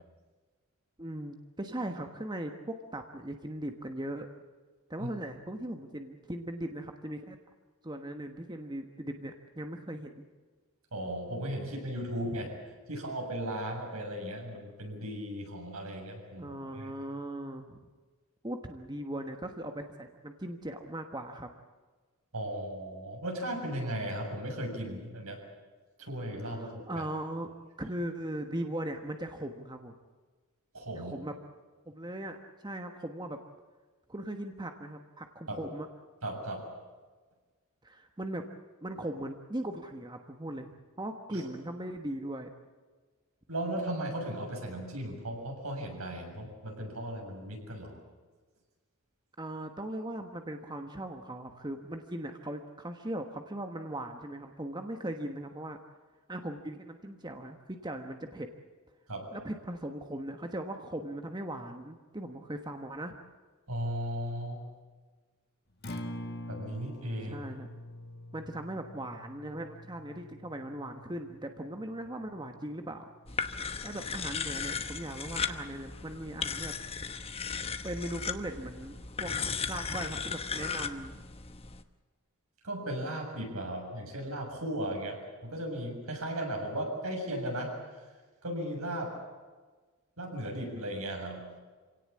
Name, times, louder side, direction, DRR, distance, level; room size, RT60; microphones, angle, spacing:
voice 1, 1.0-2.5 2.9-4.3 4.9-7.4 7.8-10.2 16.4-17.8 18.4-21.5 26.5-27.5 27.8-29.9 30.9-31.3 31.9-32.4 32.6-33.4 34.1-35.9 37.8-38.4 38.8-40.7 41.0-42.5 49.4-55.8 56.3-58.5 59.3-63.1 67.2-67.7 68.3-73.1 73.8-76.7 77.8-81.2, right 1 dB, 20° right, 5 dB, 1.3 m, -39 dB
voice 2, 10.9-12.6 12.9-16.9 22.3-25.4 26.0-27.1 30.7-31.1 35.5-35.6 36.2-36.7 41.3-41.5 43.5-48.0 59.1-59.3 63.7-64.6 66.5-67.4 82.6-87.7 88.4-89.2 90.2-91.4, right 1 dB, 80° right, 1 dB, 7.2 m, -36 dB
Acoustic guitar, 65.7-73.9, left 1 dB, 50° left, 2.2 m, -46 dB
sound 1, 73.3-81.8, left 5 dB, 25° left, 1.0 m, -36 dB
26.5 x 17.5 x 8.4 m, 1.4 s
head